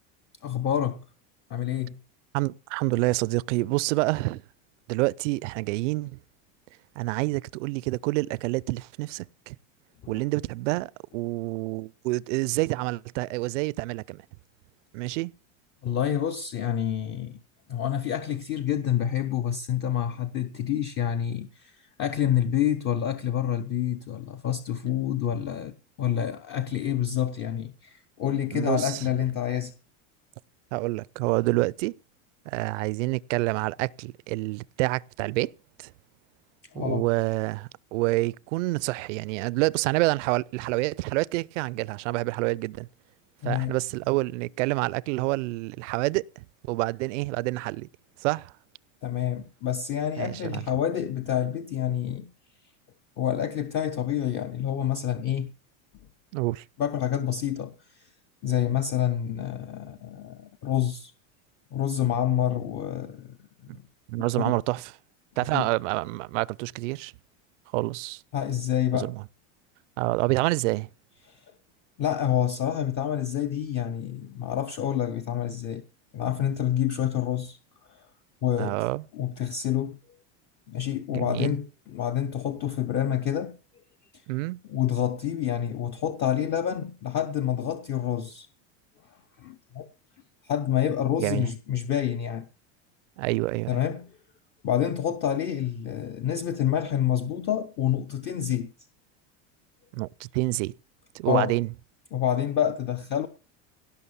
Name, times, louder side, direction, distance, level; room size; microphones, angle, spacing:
voice 1, 0.4-1.0 1.5-2.0 10.0-10.2 15.8-17.4 17.7-25.7 26.0-29.7 36.7-37.1 43.4-43.8 49.0-52.3 53.2-55.5 56.8-58.1 58.4-61.1 61.7-63.4 63.6-63.8 64.4-64.5 65.5-65.6 68.3-69.1 71.3-71.4 72.0-75.8 76.1-77.6 77.9-78.0 78.4-78.8 79.1-80.0 80.7-83.6 84.7-88.5 89.4-89.9 90.4-92.5 93.7-94.1 94.6-98.7 101.3-101.5 102.1-103.3, left 10 dB, 30° left, 0.7 m, -28 dB
voice 2, 2.3-4.4 4.9-6.2 7.0-9.6 10.1-14.2 14.9-15.3 28.5-29.1 30.7-31.9 32.5-35.5 35.8-35.9 36.7-42.9 43.4-47.9 48.2-48.5 50.2-50.6 56.3-56.6 64.1-64.9 65.4-67.1 67.7-68.2 68.9-69.2 70.0-70.9 78.6-79.0 81.1-81.5 84.3-84.6 91.2-91.5 93.2-93.8 99.9-100.7 101.1-101.7, right 21 dB, 70° right, 0.6 m, -28 dB
17.5 x 6.2 x 6.9 m
supercardioid pair, 170°, 37 cm